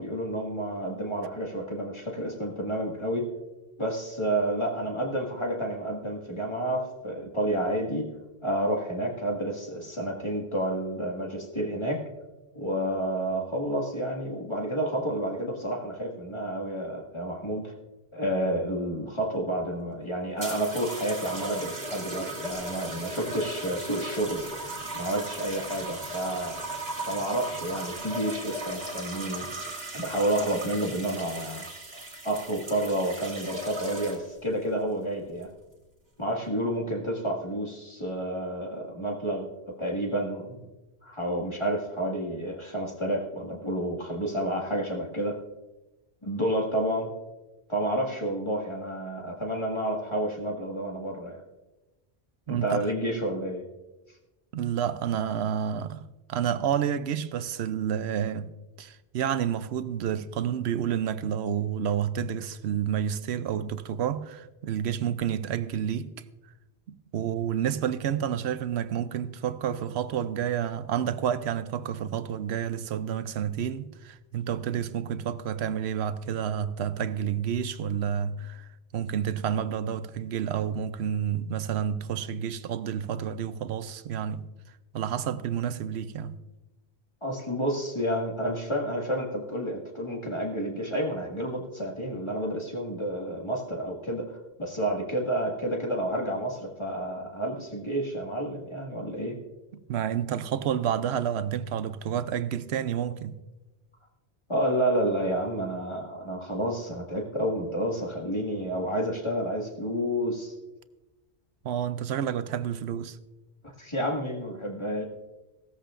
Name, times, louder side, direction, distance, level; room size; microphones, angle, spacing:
voice 1, 0.0-3.3 3.8-8.1 8.4-12.0 12.5-17.7 18.1-24.4 24.9-26.6 27.1-29.5 29.9-35.5 36.2-40.6 41.0-45.4 46.2-47.1 47.7-51.4 52.5-53.7 87.2-99.4 104.5-110.5 113.8-115.1, right 1 dB, 25° left, 1.8 m, -30 dB
sound 1, 20.4-34.4 35.3-35.6, right 1 dB, 40° right, 2.1 m, -37 dB
voice 2, 52.5-52.9 54.5-58.5 58.8-66.1 66.9-84.5 84.9-86.4 99.9-103.4 111.6-113.2, right 9 dB, 80° right, 0.9 m, -30 dB
16.5 x 13.5 x 2.5 m
omnidirectional pair, 1.1 m